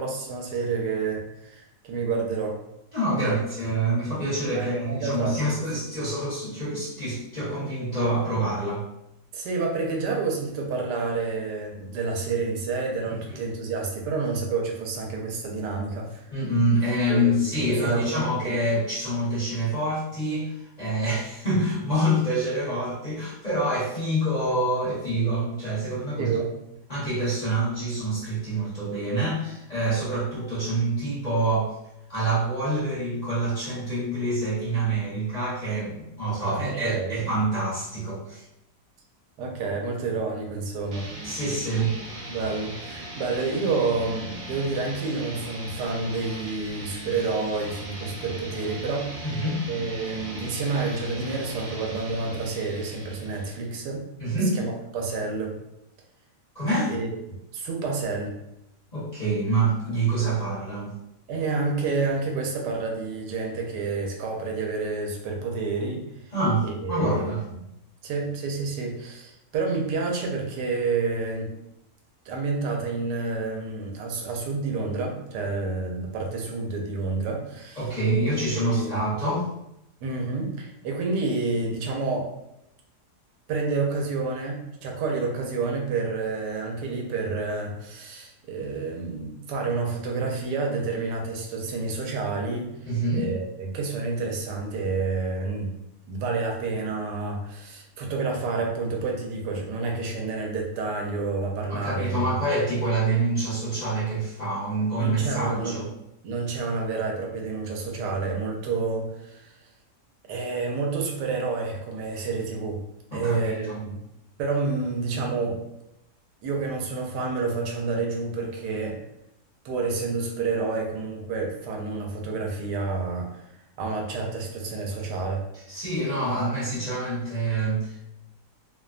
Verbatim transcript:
prossima serie che, che mi guarderò. No, grazie, mi fa piacere che Eh, nulla diciamo, stia- fatto. stia- cioè, ti, ti ha convinto a provarla. Sì, ma perché già avevo sentito parlare della serie in sé ed erano tutti entusiasti, però non sapevo ci fosse anche questa dinamica. Mm, mm, ehm, Quindi sì, eh, questo... diciamo che ci sono molte scene forti, eh, molte scene forti, però è figo, è figo, cioè secondo me molto... Figo? Anche i personaggi sono scritti molto bene, eh, soprattutto c'è un tipo alla Wolverine con l'accento inglese in America che, non lo so, è, Ok, è- è fantastico. ok, molto ironico, insomma. Sì, sì. Bello. Bello, io devo dire anche io non sono un fan dei supereroi, dei superpoteri, però Mhm, ehm, insieme a Il Giorno di Nero sto anche guardando un'altra serie, sempre su Netflix, che si mhm. chiama Pasel. Com'è? E su Pasel. Ok, ma di cosa parla? E anche, anche questa parla di gente che scopre di avere superpoteri. Ah, ma guarda. E... Sì, sì, sì, sì. Però mi piace perché è ambientata in, ehm, a, a sud di Londra, cioè la parte sud di Londra. Ok, io ci sono E, stato. Mhm. E quindi diciamo prende l'occasione, ci accoglie l'occasione per eh, anche lì per eh, ehm, fare una fotografia a determinate situazioni sociali Mhm. eh, che sono interessanti e vale la pena fotografare appunto. Poi ti dico, cioè, non è che scende nel dettaglio a Ho capito, parlare. ma qual è tipo la denuncia sociale che fa un- o il Non c'è una, non- messaggio? non c'è una vera e propria denuncia sociale, è molto, è molto supereroe come serie T V. Ho capito. Eh, però mm, diciamo, io che non sono fan me lo faccio andare giù perché pur essendo supereroe comunque fanno una fotografia a una certa situazione sociale. Sì, no, a me sinceramente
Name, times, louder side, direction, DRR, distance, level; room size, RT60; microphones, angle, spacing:
voice 1, 0.0-2.6 3.1-3.3 4.5-5.7 6.0-6.1 9.3-16.3 17.1-18.2 26.2-26.5 36.5-37.2 39.4-41.1 42.3-49.4 49.7-54.0 54.5-55.6 56.9-58.4 61.3-66.1 66.6-67.3 68.0-71.5 72.3-77.9 78.5-79.0 80.0-82.3 83.5-92.8 93.1-95.7 96.1-102.3 104.9-105.8 106.2-109.5 110.3-112.8 113.1-114.0 114.4-115.6 116.4-119.0 119.6-123.4 123.8-125.4, right 4 dB, 90° right, 1 dB, 1.2 m, -29 dB
voice 2, 2.9-8.8 13.3-13.4 16.3-26.3 26.9-31.7 32.1-38.4 41.2-42.0 49.2-49.6 54.2-54.6 56.5-56.9 58.9-60.9 66.3-67.4 77.8-79.5 92.8-93.3 101.7-105.9 113.1-113.8 125.7-128.0, right 1 dB, 30° left, -10 dB, 0.8 m, -26 dB
sound 1, 40.9-53.7, right 1 dB, 65° right, 0.7 m, -39 dB
2.8 x 2.1 x 2.4 m, 0.83 s
omnidirectional pair, 1.8 m